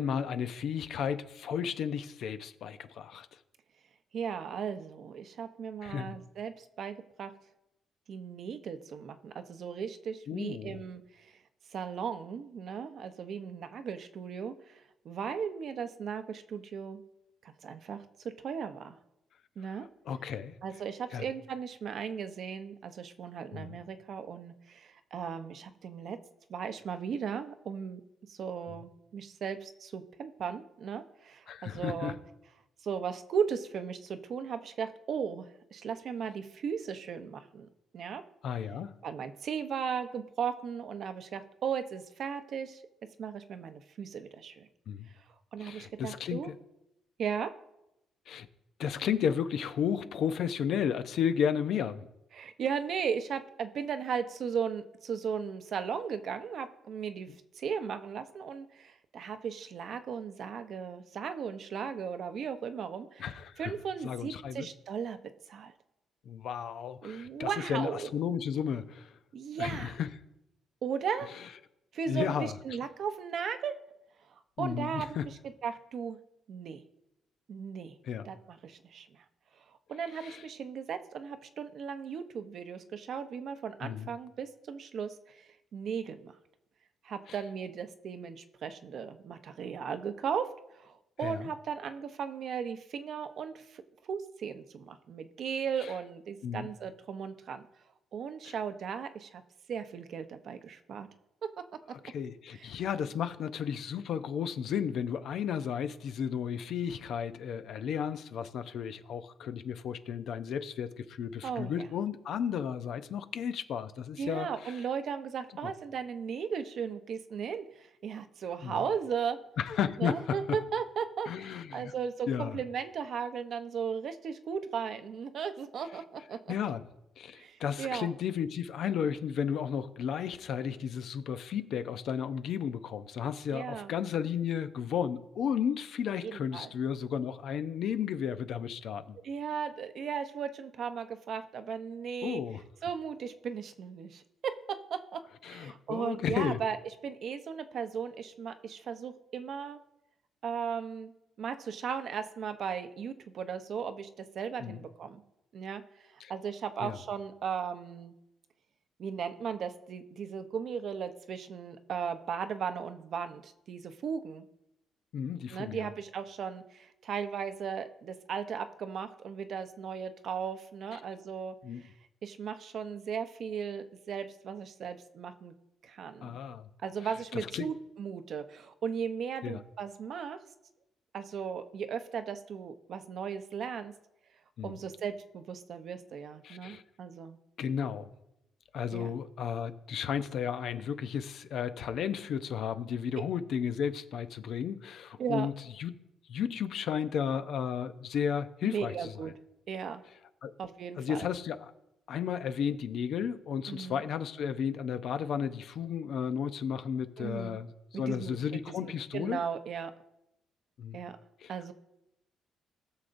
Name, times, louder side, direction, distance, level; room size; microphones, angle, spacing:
voice 1, 0.0-3.3 5.8-6.2 10.3-10.8 20.1-20.5 21.1-21.2 23.5-23.8 31.5-32.1 38.4-38.9 44.9-45.1 45.6-46.6 48.3-48.5 48.8-52.1 63.2-63.7 64.0-64.7 66.3-69.1 69.6-70.1 72.1-72.5 74.6-75.3 78.0-78.3 80.2-80.4 83.8-84.1 91.2-91.5 96.4-96.7 98.5-98.6 102.0-114.8 115.6-115.7 118.6-118.8 119.6-120.6 121.3-121.9 122.3-122.6 126.5-126.8 127.2-139.2 142.2-142.6 145.4-146.6 154.6-154.8 156.2-156.3 156.8-157.0 165.1-165.9 171.6-171.8 176.2-176.7 177.3-177.7 179.4-179.6 184.6-184.7 186.4-186.8 187.6-188.1 188.7-195.5 195.8-195.9 196.3-199.1 200.4-200.5 201.0-201.6 202.1-209.4 210.8-211.0 211.4-211.5, left 8 dB, 70° left, 0.6 m, -33 dB
voice 2, 4.1-7.3 8.1-11.3 11.7-14.8 15.0-17.0 17.4-18.0 18.4-19.0 19.6-19.9 20.6-26.2 26.5-28.0 28.3-32.2 32.8-37.7 37.9-38.2 39.0-42.8 43.2-44.7 45.5-46.5 47.2-47.5 52.3-57.3 57.6-63.3 63.6-65.2 65.5-65.7 67.0-68.1 69.3-69.9 70.8-71.3 71.9-73.8 74.6-76.2 76.5-76.8 77.5-78.0 78.2-79.2 79.9-86.3 87.0-90.5 90.7-97.7 98.1-99.4 99.7-101.1 102.5-102.7 111.4-111.9 114.2-119.4 120.0-126.5 127.3-128.1 133.5-133.9 136.2-136.7 139.2-142.4 142.8-146.8 147.0-149.8 150.4-151.1 151.4-155.2 155.5-158.1 159.0-164.4 165.5-171.9 172.2-175.5 175.8-176.4 176.8-180.4 181.1-183.9 184.6-187.4 188.9-189.1 195.2-195.5 198.6-199.3 199.7-200.0 200.6-201.3 203.7-204.0 207.2-207.6 207.9-209.9 210.9-211.2 211.5-211.7, right 7 dB, 65° right, 0.7 m, -37 dB
18.5 x 6.5 x 2.6 m
cardioid pair, 90°, 0 cm